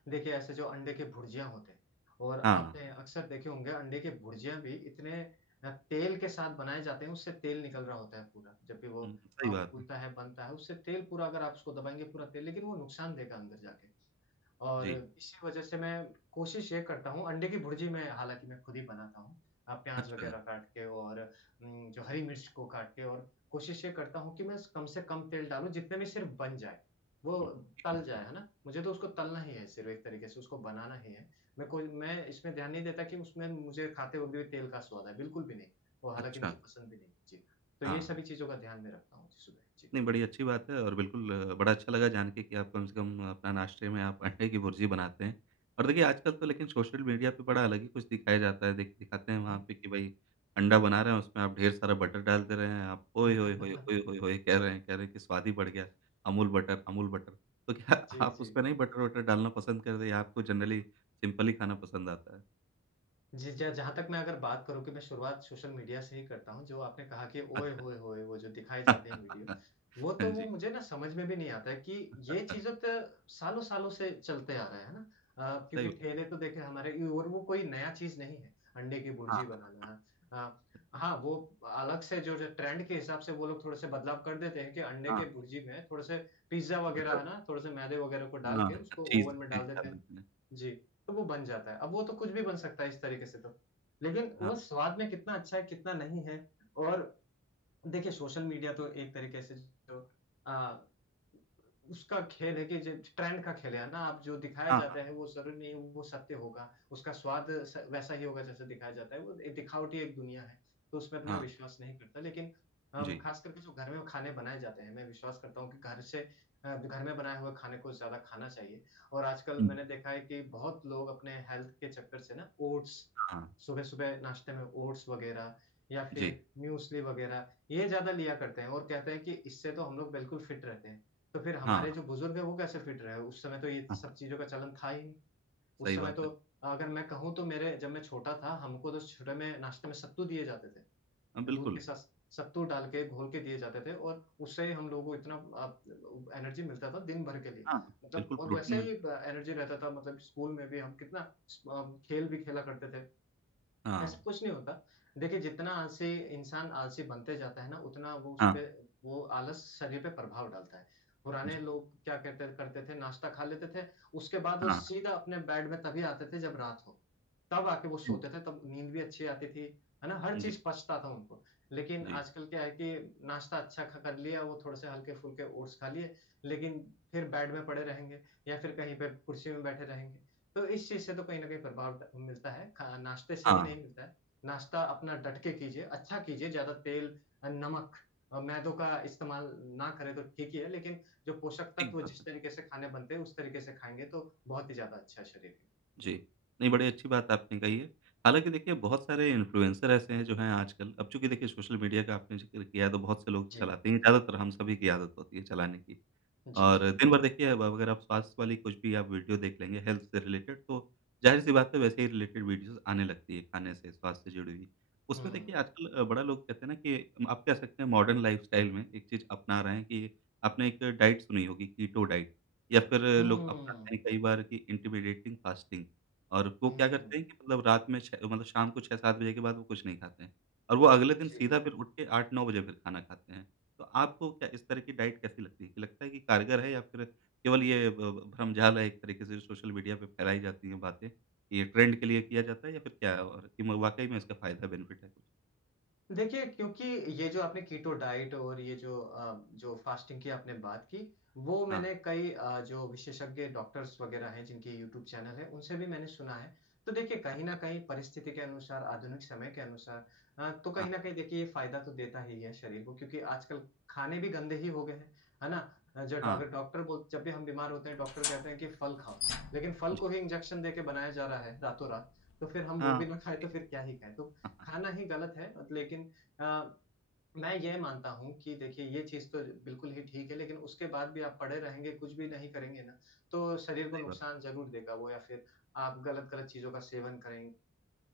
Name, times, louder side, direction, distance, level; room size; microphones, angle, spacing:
voice 1, 0.1-1.6 2.2-5.3 5.6-9.1 9.4-13.7 14.6-19.3 19.7-23.2 23.5-26.8 27.2-31.2 31.6-35.7 36.0-37.4 37.8-39.5 39.8-39.9 49.4-49.6 53.2-53.7 58.1-58.5 63.3-69.5 70.0-75.1 75.4-78.5 78.7-80.0 80.3-89.9 90.5-90.8 91.1-93.5 94.0-96.5 96.7-97.1 97.8-100.1 100.5-100.9 101.8-110.5 110.9-112.5 112.9-116.3 116.6-123.0 123.6-125.6 125.9-131.0 131.3-135.2 135.8-136.3 136.6-140.7 141.5-142.0 142.3-147.7 148.1-153.0 154.0-154.8 155.2-160.8 161.2-166.8 167.5-169.7 170.0-171.4 171.7-176.2 176.4-178.2 178.5-180.1 180.5-184.1 184.4-187.1 187.4-188.0 188.3-191.0 191.3-195.5 203.5-203.7 206.5-206.7 215.1-215.5 223.2-223.9 226.6-227.2 231.3-231.5 246.1-251.1 251.3-256.5 256.9-260.1 260.4-265.1 265.4-269.2 269.5-272.1 272.4-274.3 274.6-276.1 276.4-276.7 277.3-285.4 285.7-287.5, left 1 dB, 65° left, 1.0 m, -40 dB
voice 2, 9.0-9.7 14.8-15.0 20.2-20.3 36.4-36.5 37.8-38.0 39.9-45.3 45.8-48.9 49.3-50.1 50.6-55.9 56.2-57.2 57.8-60.8 61.2-62.4 68.9-69.0 70.2-70.3 75.8-75.9 79.3-79.4 85.1-85.2 87.1-87.2 88.4-88.7 89.1-89.3 89.8-90.2 94.4-94.5 104.7-104.8 111.3-111.4 113.0-113.2 119.6-119.7 123.2-123.5 126.2-126.3 131.7-131.9 135.8-136.1 141.3-141.8 147.7-147.8 148.5-148.9 153.8-154.1 158.4-158.5 164.6-164.8 168.1-168.2 170.3-170.4 172.0-172.2 183.4-183.7 191.8-191.9 196.0-196.2 196.6-197.9 198.2-205.8 206.6-210.8 211.2-213.7 214.0-214.7 215.1-220.1 220.4-222.2 222.7-223.4 223.9-225.8 226.3-230.1 230.7-233.0 233.3-233.4 233.9-235.1 235.4-237.1 237.4-241.1 241.5-244.8 251.7-251.8 266.2-266.4 272.8-273.0, right 6 dB, 70° right, 0.4 m, -31 dB
sound 1, 267.9-275.2, left 9 dB, 85° left, 0.5 m, -45 dB
5.0 x 3.1 x 3.1 m
head